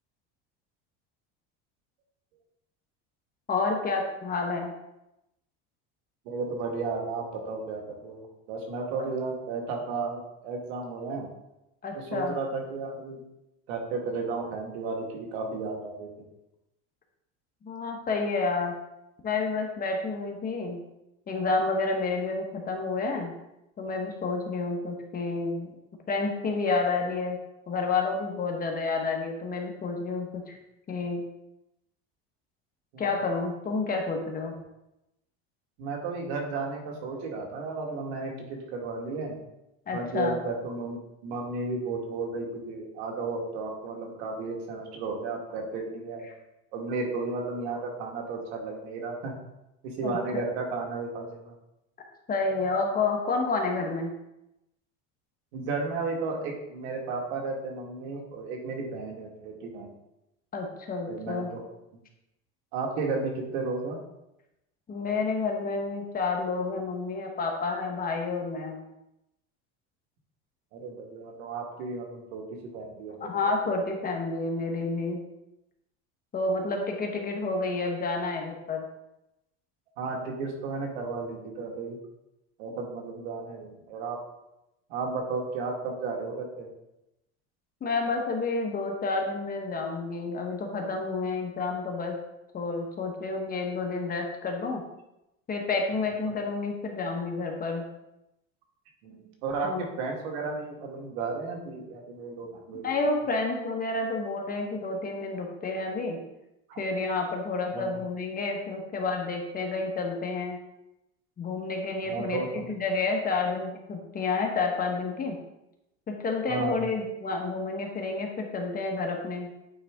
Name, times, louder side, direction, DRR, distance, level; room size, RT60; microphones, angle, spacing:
voice 1, 3.5-4.7 9.0-9.1 11.8-12.4 17.6-18.7 19.2-20.8 21.3-23.3 23.8-25.7 26.1-27.4 27.7-30.5 30.9-31.2 33.0-34.6 39.9-40.4 50.0-50.4 52.3-54.1 60.5-61.5 64.9-68.9 73.2-75.2 76.3-78.8 87.8-92.1 92.5-94.8 95.5-97.8 99.6-99.8 102.8-106.2 106.8-110.6 111.4-115.4 116.1-119.5, left 3 dB, 25° left, 2 dB, 1.2 m, -29 dB
voice 2, 6.3-11.3 11.9-13.2 13.7-16.1 32.9-33.0 35.8-39.4 39.9-46.3 46.7-49.3 49.8-51.5 55.5-59.9 61.1-61.6 62.7-64.0 70.7-73.3 80.0-82.0 82.6-84.2 84.9-86.7 95.9-96.0 99.0-103.1 106.7-106.8 107.7-108.0 112.0-112.8 113.4-113.5 116.5-116.9, right 3 dB, 85° right, 1 dB, 1.7 m, -33 dB
8.8 x 4.1 x 3.6 m, 0.89 s
cardioid pair, 135°, 32 cm